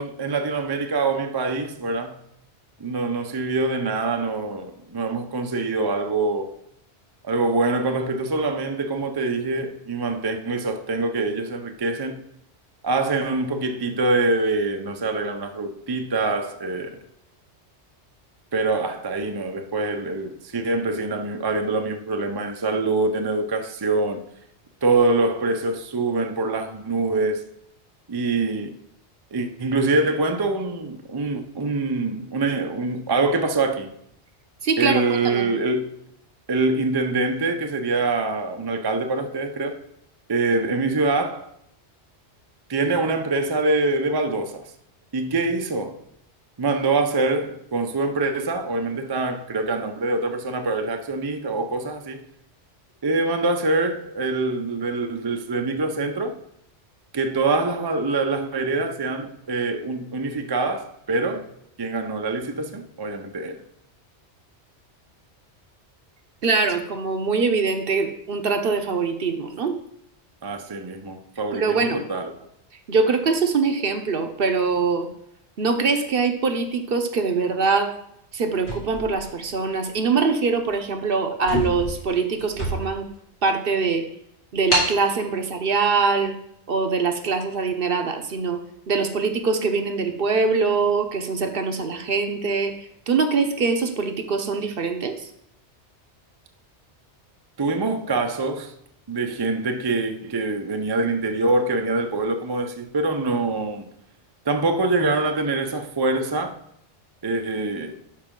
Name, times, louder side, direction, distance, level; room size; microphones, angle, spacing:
voice 1, 0.0-2.2 2.8-6.5 7.2-12.2 12.8-17.0 18.5-24.2 24.8-27.4 28.1-28.7 29.3-33.9 34.8-36.0 36.5-39.8 40.3-41.5 42.7-44.7 45.1-46.0 46.6-52.3 53.0-56.3 57.1-61.5 61.8-63.6 70.4-72.5 97.6-98.7 99.1-103.9 104.4-106.6 107.2-108.0, right 3 dB, 30° right, 0.5 m, -24 dB
voice 2, 34.6-35.5 66.4-69.8 71.5-72.0 72.9-75.1 75.6-78.0 78.3-83.0 83.4-84.1 84.5-86.4 86.7-88.6 88.9-95.3, right 4 dB, 55° right, 0.9 m, -23 dB
sound 1, 78.6-79.9 80.5-80.7 81.0-81.1 81.4-83.1 83.6-83.7 84.7-85.0, left 1 dB, 75° left, 3.3 m, -28 dB
12.0 x 4.9 x 3.7 m
omnidirectional pair, 1.2 m